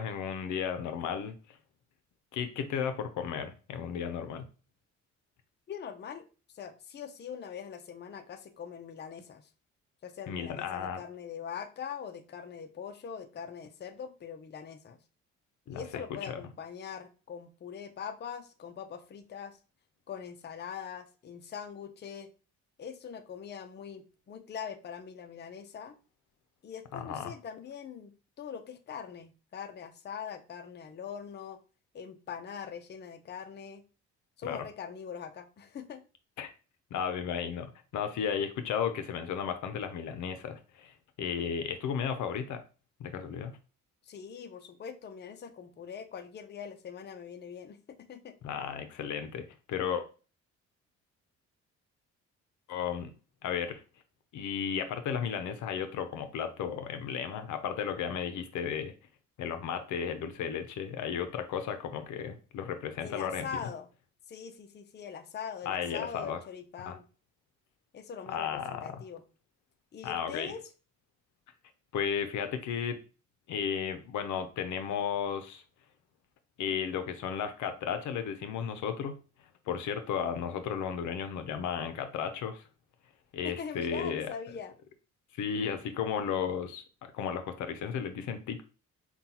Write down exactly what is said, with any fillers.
en un día normal, ¿qué, qué te da por comer en un día normal? Bien normal, o sea, sí o sí una vez a la semana acá se comen milanesas, ya sean Mil- milanesas de ah, carne de vaca o de carne de pollo o de carne de cerdo, pero milanesas. Y las he eso lo puede escuchado. acompañar con puré de papas, con papas fritas, con ensaladas, en sándwiches. Es una comida muy, muy clave para mí la milanesa. Y después, no sé, Ah, también todo lo que es carne, carne asada, carne al horno, empanada rellena de carne. Somos re claro. carnívoros acá. No, me imagino. No, sí, ahí he escuchado que se mencionan bastante las milanesas. Eh, ¿es tu comida favorita, de casualidad? Sí, por supuesto, milanesas con puré, cualquier día de la semana me viene bien. Ah, excelente. Pero, um, a ver, y aparte de las milanesas, ¿hay otro como plato emblema? Aparte de lo que ya me dijiste de, de los mates, el dulce de leche, ¿hay otra cosa como que los representa a El los argentinos? asado, sí, sí, sí, sí, el asado, el Ah, y el asado, el asado. Ah, choripán, eso es lo más ah, representativo. ¿Y de ah, ok. ustedes? Pues fíjate que, eh, bueno, tenemos eh, lo que son las catrachas, les decimos nosotros. Por cierto, a nosotros los hondureños nos llaman catrachos. Mirá, no Este, sabía. sí, así como los, como los costarricenses les dicen tic,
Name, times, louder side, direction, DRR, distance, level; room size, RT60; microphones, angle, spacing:
voice 1, 0.0-1.3 2.3-4.5 10.3-11.0 15.7-15.8 16.3-16.4 26.9-27.3 34.4-34.6 36.4-36.5 36.9-37.7 37.9-42.6 43.0-43.6 48.4-50.1 52.7-53.1 53.4-53.8 54.3-58.9 59.4-63.5 65.7-66.4 66.8-67.0 68.3-69.0 70.0-70.5 71.9-73.0 73.5-75.6 76.6-79.2 79.7-82.6 83.3-84.3 85.3-88.6, left 7 dB, 75° left, 9 dB, 0.6 m, -34 dB
voice 2, 5.7-6.3 6.5-9.5 10.0-15.0 15.7-19.6 20.1-22.3 22.8-26.0 26.6-31.6 31.9-33.8 34.4-36.0 44.0-48.4 63.0-63.9 64.3-67.1 67.9-69.2 69.9-70.6 83.4-84.7, left 7 dB, 35° left, 7 dB, 0.5 m, -42 dB
5.3 x 2.3 x 2.8 m, 0.35 s
cardioid pair, 90°, 30 cm